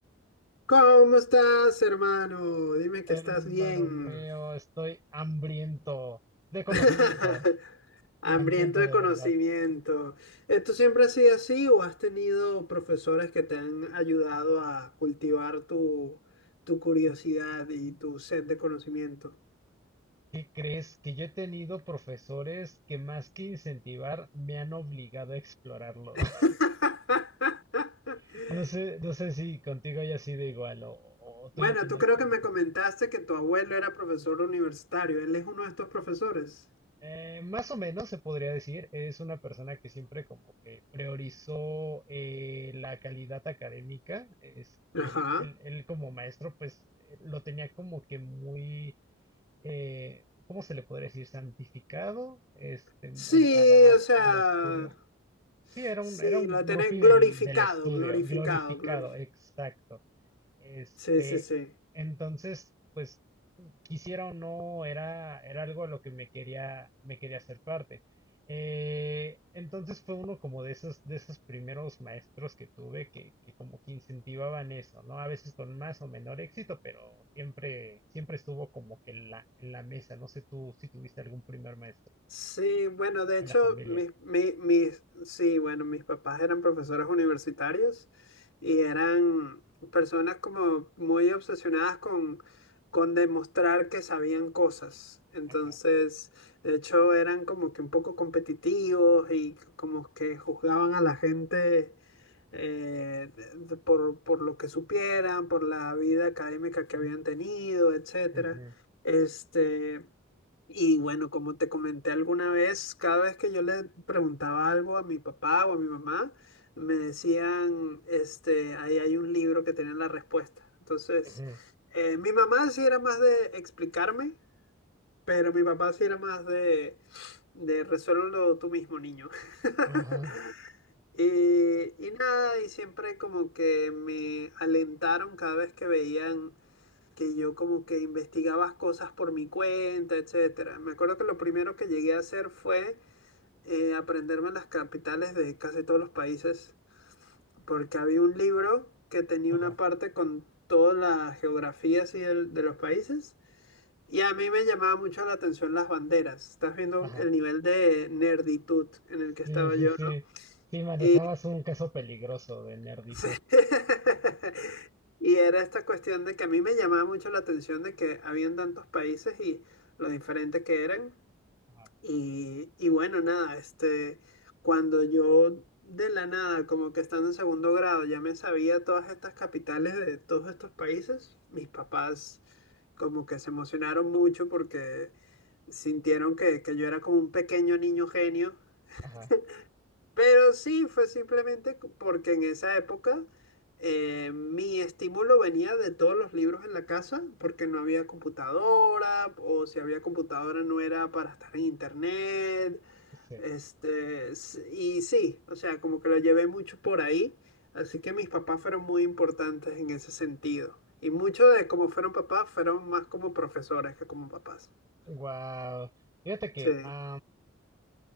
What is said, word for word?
¿Cómo estás, hermano? Dime que estás Hermano bien. mío, estoy hambriento de conocimiento. Hambriento Hambriento de de verdad. conocimiento. Eh, ¿Tú siempre has sido así o has tenido profesores que te han ayudado a cultivar tu, tu curiosidad y tu sed de conocimiento? ¿Qué crees? Que yo he tenido profesores que más que incentivar me han obligado a explorarlo. No sé, no sé si contigo haya sido igual o, o tú ya Bueno, tú tienes creo que me profesores. comentaste que tu abuelo era profesor universitario. ¿Él es uno de estos profesores? Eh, más o menos se podría decir, es una persona que siempre como que priorizó eh, la calidad académica. Este, Ajá. él, él como maestro pues eh, lo tenía como que muy eh, ¿cómo se le podría decir? Santificado, este, muy Sí, o para el sea, estudio. Sí, era un, era sí, un lo tenés groupie del, del glorificado, estudio, glorificado, glorificado, glorificado. exacto. Sí, sí, Este, sí. entonces, pues, quisiera o no, era, era algo a lo que me quería, me quería hacer parte. Eh, entonces fue uno como de esos, de esos primeros maestros que tuve que, que como que incentivaban eso, ¿no? A veces con más o menor éxito, pero siempre, siempre estuvo como que en la, en la mesa. No sé tú si tuviste algún primer maestro Sí, bueno, de en la hecho, familia. mis, mi- mis, sí, bueno, mis papás eran profesores universitarios y eran personas como muy obsesionadas con, con demostrar que sabían cosas. Ajá. Entonces, de hecho, eran como que un poco competitivos y como que juzgaban a la gente eh, de- de- por, por lo que supieran, por la vida académica que habían tenido, etcétera. Ujú. Este, y bueno, como te comenté alguna vez, cada vez que yo le preguntaba algo a mi papá o a mi mamá, me decían, este, ahí hay un libro que tiene la respuesta. Entonces, Ujú. eh, mi mamá sí era más de explicarme, pero mi papá sí era más de, de resuélvelo tú mismo, niño. Ajá. Y, y nada, y siempre como que me alentaron cada vez que veían que yo como que investigaba cosas por mi cuenta, etcétera. Me acuerdo que lo primero que llegué a hacer fue eh, aprenderme las capitales de casi todos los países, porque había un libro que tenía una Ajá. parte con toda la geografía así del- de los países, y a mí me llamaba mucho la atención las banderas. Estás viendo el Ajá. nivel de nerditud en el que Sí, estaba sí, yo, ¿no? sí. Sí, manejabas un caso peligroso de Sí. nerditud. Y era esta cuestión de que a mí me llamaba mucho la atención de que habían tantos países y lo diferente que eran. Ajá. Y, y bueno, nada, este, cuando yo de la nada, como que estando en segundo grado, ya me sabía todas estas capitales de todos estos países, mis papás como que se emocionaron mucho porque sintieron que, que yo era como un pequeño niño genio. Ajá. Pero sí, fue simplemente porque en esa época eh, mi estímulo venía de todos los libros en la casa, porque no había computadora, o si había computadora no era para estar en internet. Sí. Este, s- y sí, o sea, como que lo llevé mucho por ahí. Así que mis papás fueron muy importantes en ese sentido. Y mucho de cómo fueron papás fueron más como profesores que como papás. Wow. Fíjate que Sí.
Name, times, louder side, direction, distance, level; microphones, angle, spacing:
voice 1, 0.7-4.2 6.7-7.7 8.2-16.2 16.7-19.3 26.1-28.6 31.5-36.6 44.9-45.5 53.2-54.9 56.1-59.0 61.0-61.7 82.3-89.6 89.9-92.6 92.9-101.9 102.5-108.6 109.0-110.1 110.7-120.5 120.9-124.3 125.3-130.7 131.2-136.5 137.2-143.0 143.6-146.7 147.2-147.3 147.7-150.4 150.7-153.3 153.7-153.8 154.1-160.1 161.0-161.2 163.1-164.9 165.2-169.6 170.0-171.1 172.0-174.2 174.6-182.4 183.0-185.1 185.7-188.5 188.9-189.7 190.2-193.3 193.8-203.0 203.4-207.3 207.7-210.8 211.0-214.7 216.6-216.9, left 2 dB, 85° left, 5.1 m, -27 dB
voice 2, 3.1-6.2 6.5-7.4 8.2-9.3 20.3-26.5 28.3-32.3 37.0-44.7 45.0-46.8 47.0-48.9 49.6-50.2 50.5-54.0 54.2-54.9 55.7-59.3 59.6-60.0 60.6-60.9 61.2-61.4 61.9-62.6 63.0-63.1 63.6-68.0 68.5-73.3 73.6-81.9 83.4-84.0 95.5-95.8 108.3-108.7 121.2-121.6 129.9-130.3 149.5-149.7 157.0-157.2 159.4-160.2 160.7-163.4 171.8-171.9 189.0-189.3 203.3-203.4 215.1-215.9 216.2-217.2, right 1 dB, 15° right, 7.8 m, -38 dB
head